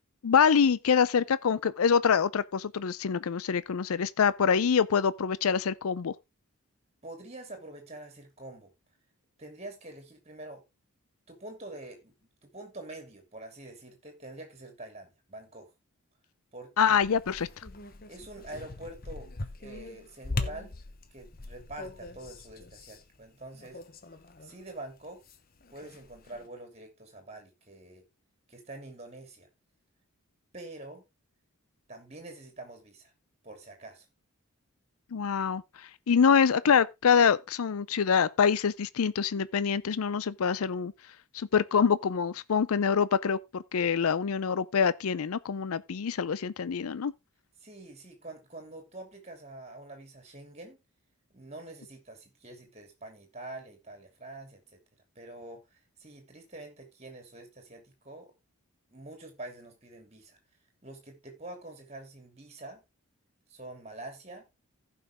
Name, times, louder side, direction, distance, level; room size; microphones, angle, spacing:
voice 1, 0.2-6.1 16.8-17.5 35.1-35.6 36.1-40.9 41.3-47.1, left 6 dB, 75° left, 0.5 m, -25 dB
voice 2, 7.0-8.7 9.4-10.6 11.3-15.7 16.5-17.0 18.1-19.3 19.6-20.7 21.1-23.8 24.4-25.2 25.7-28.0 28.5-29.5 30.5-31.1 31.9-33.1 33.4-34.1 47.6-50.8 51.3-54.8 55.1-58.3 58.9-60.4 60.8-62.8 63.5-64.5, right 2 dB, 30° right, 2.8 m, -46 dB
sound 1, 17.0-24.6 24.9-26.5, left 2 dB, 40° left, 0.9 m, -41 dB
15.5 x 5.8 x 3.5 m
head